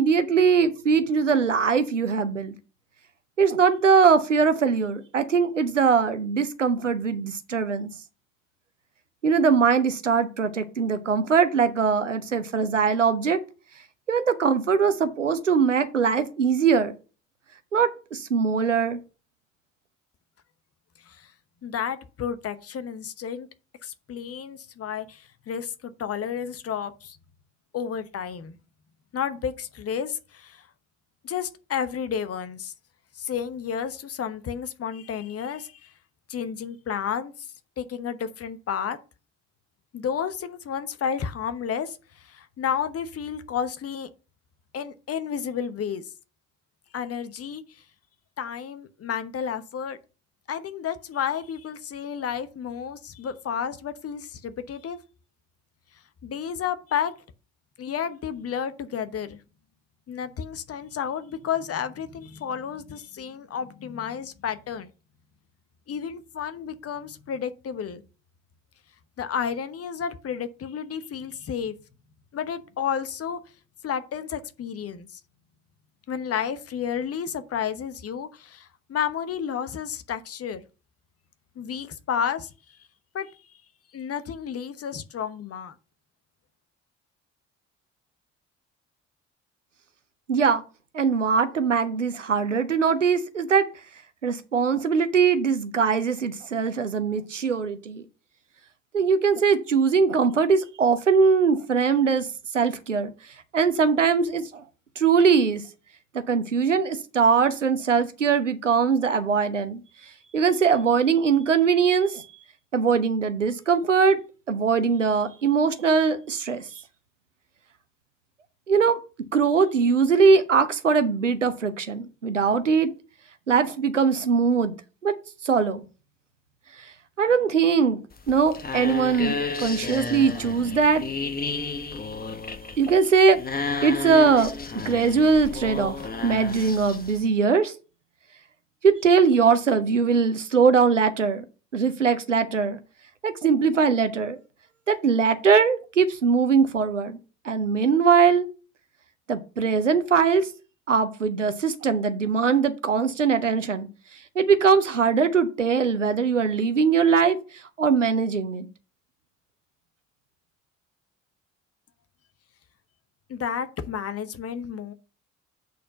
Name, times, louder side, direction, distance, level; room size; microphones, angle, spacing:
voice 1, 0.0-2.5 3.4-7.9 9.2-13.4 14.1-16.9 17.7-19.0 90.3-90.6 90.9-93.7 94.2-98.0 98.9-102.3 102.5-103.1 103.5-104.6 105.0-105.6 106.1-109.8 110.3-112.3 112.7-114.2 114.5-116.6 118.7-119.0 119.3-122.9 123.5-124.7 125.0-125.1 125.4-125.8 127.2-128.0 128.3-131.0 132.8-133.4 133.8-136.0 136.2-137.7 138.8-141.4 141.7-142.8 143.2-144.4 144.9-147.2 147.4-148.5 149.3-150.5 150.9-153.9 154.4-157.4 157.8-158.7, right 5 dB, 90° right, 0.6 m, -21 dB
voice 2, 21.6-23.5 23.8-27.2 27.7-28.6 29.1-30.7 31.2-32.7 33.2-35.9 36.3-37.3 37.8-39.0 39.9-44.1 44.7-46.0 46.9-47.8 48.4-50.0 50.5-55.0 56.2-57.1 57.8-59.4 60.1-64.9 65.9-68.0 69.2-71.7 72.3-73.4 73.8-75.2 76.1-80.6 81.6-82.5 83.1-83.3 83.9-85.7 163.3-164.9, left 8 dB, 40° left, 1.0 m, -31 dB
sound 1, 128.1-137.2, left 4 dB, 25° left, 1.3 m, -32 dB
8.3 x 4.4 x 5.3 m
figure-of-eight pair, 45°, 36 cm